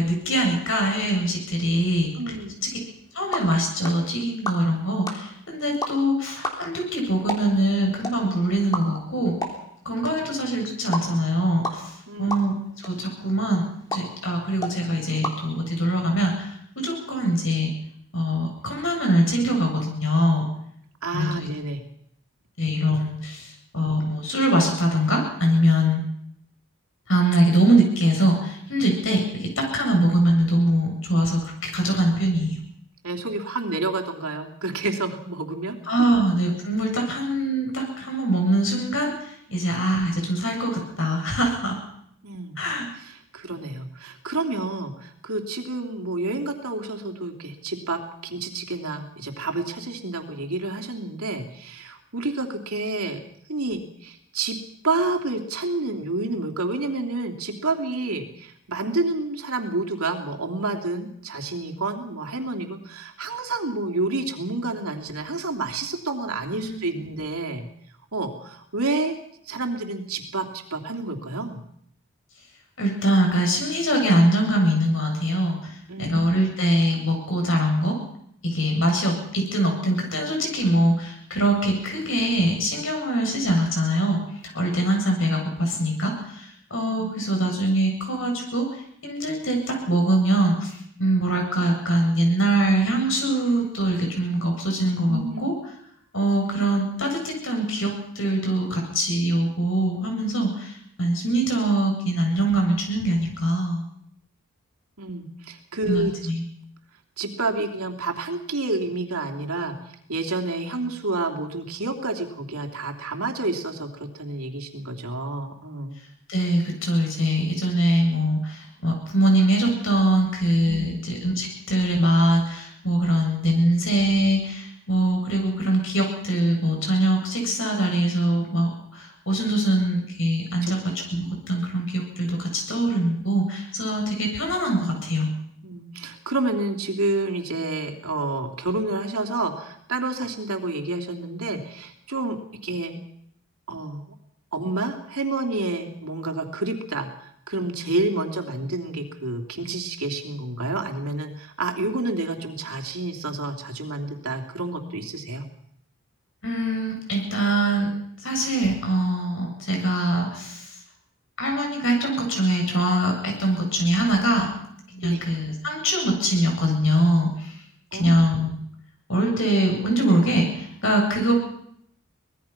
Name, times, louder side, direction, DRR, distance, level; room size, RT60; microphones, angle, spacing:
voice 1, 0.0-2.3 3.1-9.3 9.8-11.8 12.2-12.5 12.8-13.6 13.9-17.7 18.1-20.4 21.1-21.5 22.6-26.0 27.1-32.6 35.9-41.8 42.6-42.9 66.6-67.0 72.8-75.7 76.0-78.0 78.4-84.2 84.5-88.7 89.0-95.5 96.1-103.8 105.9-106.4 116.3-135.3 156.4-157.9 158.2-160.7 161.4-164.5 164.9-167.5 167.9-168.5 169.1-171.3, right 1 dB, 65° left, 2 dB, 7.9 m, -23 dB
voice 2, 2.2-2.6 12.1-12.3 21.0-21.8 33.0-35.8 42.2-42.6 43.0-53.2 53.5-54.5 54.8-67.7 68.1-69.2 69.4-71.6 75.9-76.4 86.8-87.1 95.1-95.5 105.0-106.1 107.2-109.8 110.1-116.0 120.7-120.9 130.6-130.7 135.6-143.0 143.7-144.1 144.5-155.5 165.0-165.2 167.9-168.2, right 2 dB, 90° right, 2 dB, 3.1 m, -29 dB
sound 1, 2.9-16.2, left 1 dB, 15° left, 3.1 m, -36 dB
25.0 x 19.5 x 6.0 m, 0.69 s
head